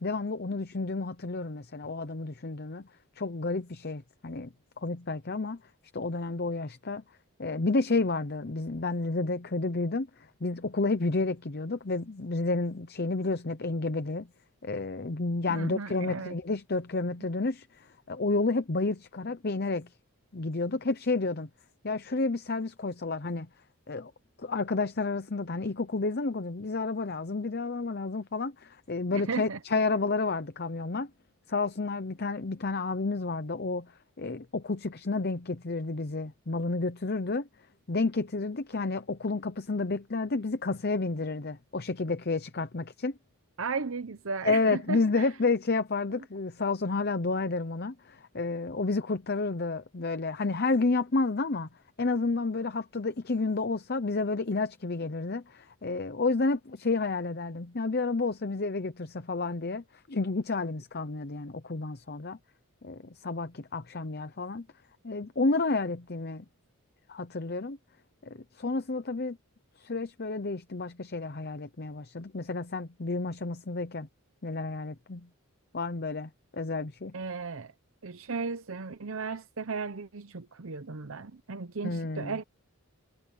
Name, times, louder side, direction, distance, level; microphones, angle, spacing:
voice 1, 0.0-2.9 3.2-4.5 4.8-5.6 5.9-7.0 7.4-14.3 14.6-19.9 20.3-21.5 21.8-23.5 23.9-24.1 24.4-31.1 31.5-37.5 37.9-43.2 44.4-51.7 52.0-62.4 62.8-64.6 65.0-66.4 67.1-67.8 68.2-69.4 69.8-74.1 74.4-75.3 75.7-77.1 81.8-82.4, left 3 dB, 45° left, 0.8 m, -30 dB
voice 2, 15.5-16.3 29.1-29.6 43.6-45.3 77.1-77.7 78.0-82.4, right 4 dB, 65° right, 0.8 m, -35 dB
head